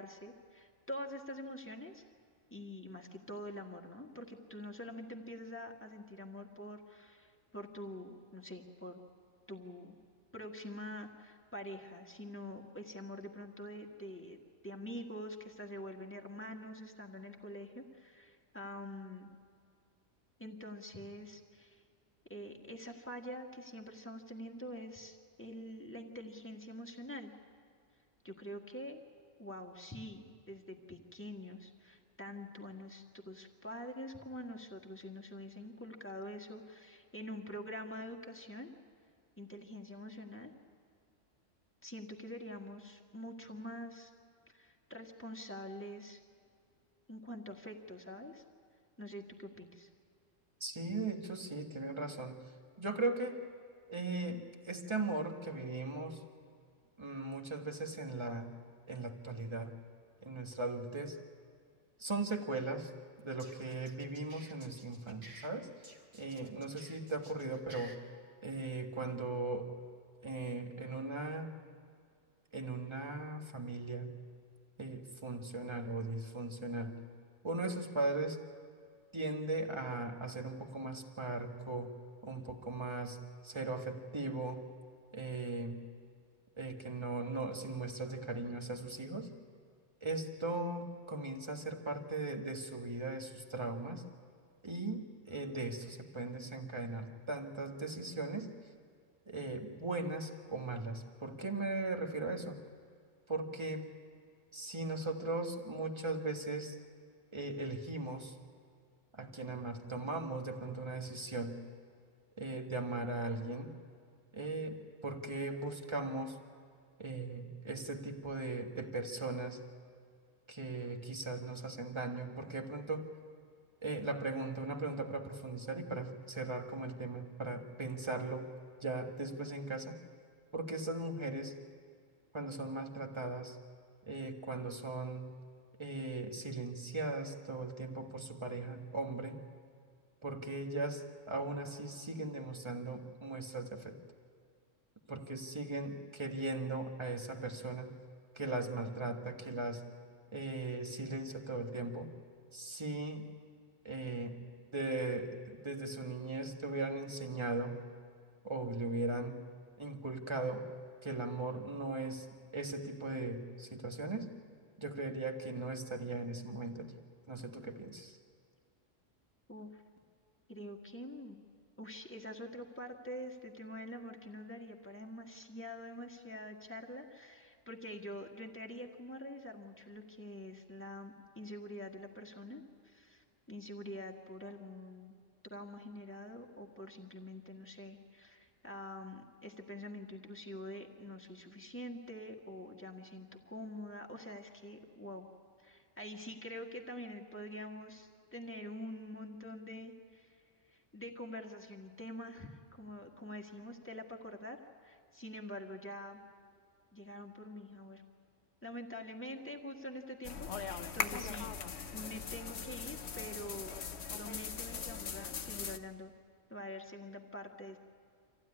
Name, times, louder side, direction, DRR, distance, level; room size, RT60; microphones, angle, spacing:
voice 1, 0.0-2.0 2.5-9.0 9.5-10.0 10.3-19.3 20.4-21.8 22.3-27.3 28.2-29.0 29.4-38.7 39.4-40.5 41.8-44.1 44.5-46.2 47.1-48.4 49.0-49.9 169.5-169.8 170.5-171.4 171.8-185.1 185.4-195.3 195.6-200.4 200.7-206.2 206.9-208.0 208.6-211.5 211.9-213.8 214.1-216.1 216.5-217.8, left 1 dB, 10° left, 1 dB, 1.6 m, -46 dB
voice 2, 50.6-52.4 52.8-53.4 53.9-56.2 57.0-58.5 58.9-59.7 60.2-61.2 62.0-62.9 63.2-65.7 66.1-67.9 68.4-69.7 70.2-71.5 72.5-74.1 74.8-76.9 77.4-78.4 79.1-81.9 82.2-83.2 83.4-84.7 85.1-85.8 86.6-89.3 90.0-94.0 94.6-98.5 99.3-102.6 103.3-103.9 104.5-106.8 107.3-108.3 109.2-111.6 112.4-113.7 114.3-114.7 115.0-116.4 117.0-119.6 120.5-123.0 123.8-128.5 128.8-129.9 130.5-131.5 132.3-133.6 134.1-135.3 135.8-139.4 140.2-144.0 145.1-147.9 148.3-149.8 150.3-152.1 152.5-153.2 153.8-154.3 154.7-157.8 158.4-159.4 159.8-160.6 161.0-162.3 162.5-164.3 164.8-166.9 167.3-168.2, right 2 dB, 25° right, 4 dB, 1.6 m, -38 dB
sound 1, 63.2-65.5 65.8-68.0, right 1 dB, 70° right, 2.5 m, -54 dB
sound 2, 210.2-215.8, left 6 dB, 60° left, 1.1 m, -40 dB
26.0 x 15.5 x 9.8 m, 2.1 s
omnidirectional pair, 1.3 m